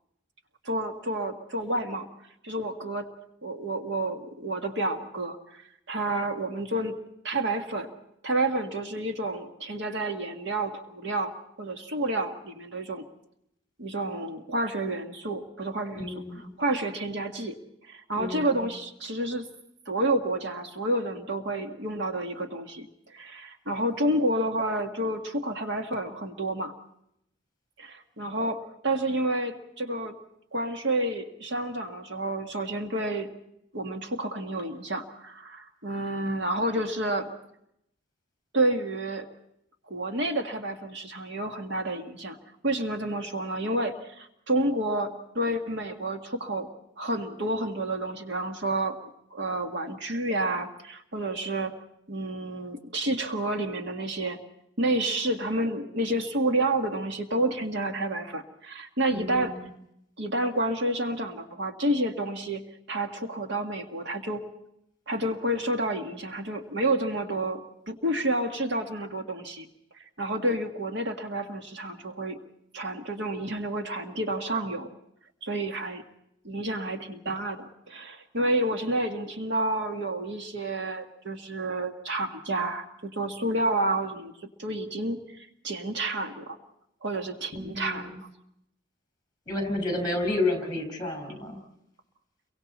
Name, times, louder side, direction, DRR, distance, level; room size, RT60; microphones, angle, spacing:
voice 1, 0.6-2.1 2.4-3.1 3.4-5.6 5.9-7.0 7.2-7.9 8.2-11.3 11.6-13.0 13.8-17.6 17.9-19.5 19.9-26.7 27.8-30.1 30.5-33.3 33.7-37.3 38.5-39.3 39.9-42.4 42.6-46.7 47.0-49.0 49.3-51.7 52.1-54.4 54.8-59.5 60.2-62.6 62.9-64.4 65.1-67.6 67.9-69.7 70.2-72.4 72.7-74.9 75.4-76.0 76.4-84.3 84.6-86.6 87.0-88.1, right 1 dB, 65° right, 5 dB, 1.8 m, -29 dB
voice 2, 15.9-16.5 18.2-18.7 59.1-59.7 87.5-88.2 89.5-91.6, left 2 dB, 20° left, 5 dB, 5.4 m, -31 dB
30.0 x 23.5 x 4.2 m, 0.77 s
head